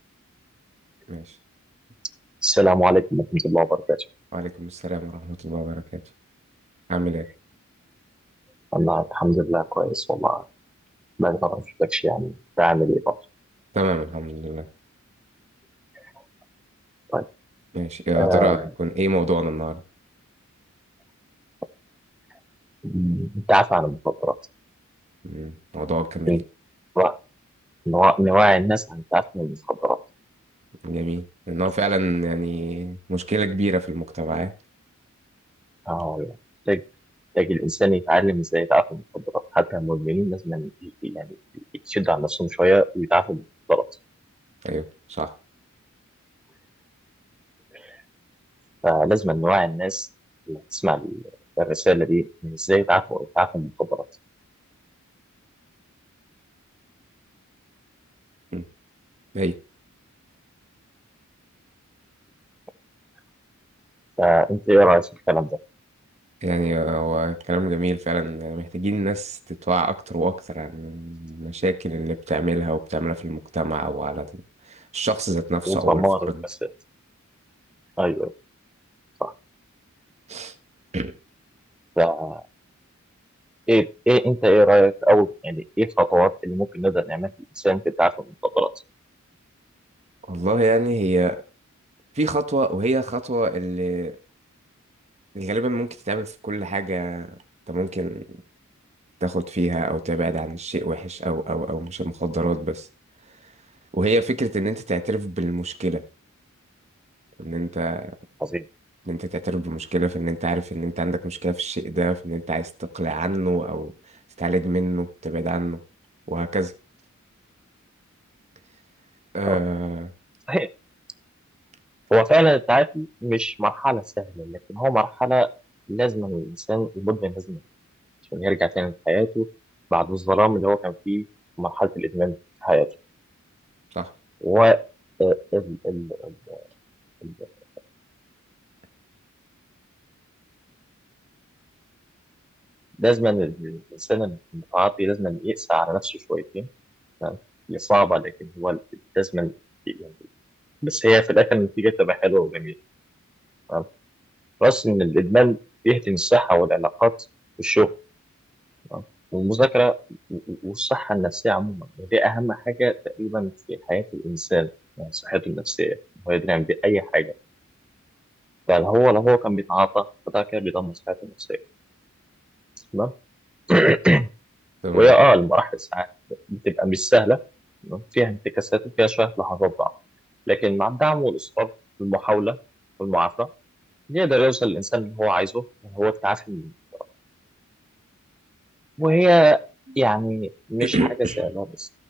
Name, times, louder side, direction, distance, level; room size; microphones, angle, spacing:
voice 1, 2.4-4.0 8.7-10.4 11.2-13.1 17.1-17.3 18.2-18.6 22.8-24.3 26.3-26.4 27.0-27.2 27.9-30.0 35.9-36.3 36.7-36.8 37.3-41.3 41.9-43.4 43.7-43.8 48.8-50.1 50.5-51.2 51.6-54.0 64.2-65.5 75.7-76.2 78.0-78.3 79.2-79.3 82.0-82.4 83.7-87.3 87.6-88.3 88.5-88.7 108.4-108.6 119.4-119.6 120.5-120.7 122.1-125.5 125.9-127.6 128.3-129.5 129.9-131.2 131.6-132.3 132.6-132.9 134.4-134.8 135.2-136.6 137.2-137.3 143.0-143.8 144.1-146.7 147.2-147.4 147.7-148.8 149.2-149.5 150.0-150.1 150.8-152.7 153.7-153.8 154.6-155.6 155.8-157.1 157.6-157.9 158.9-159.0 159.3-159.9 160.3-164.7 165.0-166.0 166.3-167.3 168.7-170.0 170.3-171.6 172.9-173.1 173.7-174.3 174.9-176.1 176.5-177.4 177.8-179.9 180.5-181.7 182.0-182.6 183.0-183.5 184.1-185.6 185.9-186.7 189.0-189.6 190.0-191.0 191.4-191.9, right 1 dB, 5° right, 0.5 m, -21 dB
voice 2, 4.3-6.0 6.9-7.3 13.7-14.7 17.7-19.8 25.2-26.4 30.8-34.5 44.6-45.3 58.5-58.7 59.3-59.5 66.4-74.3 74.7-76.4 80.3-80.5 80.9-81.1 90.3-91.4 92.1-94.2 95.3-97.3 97.7-98.2 99.2-102.9 103.9-106.0 107.4-108.1 109.1-113.9 114.4-115.8 116.3-116.7 119.3-120.1 133.9-134.1 174.8-175.1 190.8-191.4, right 2 dB, 35° right, 1.2 m, -25 dB
16.0 x 5.7 x 3.2 m
head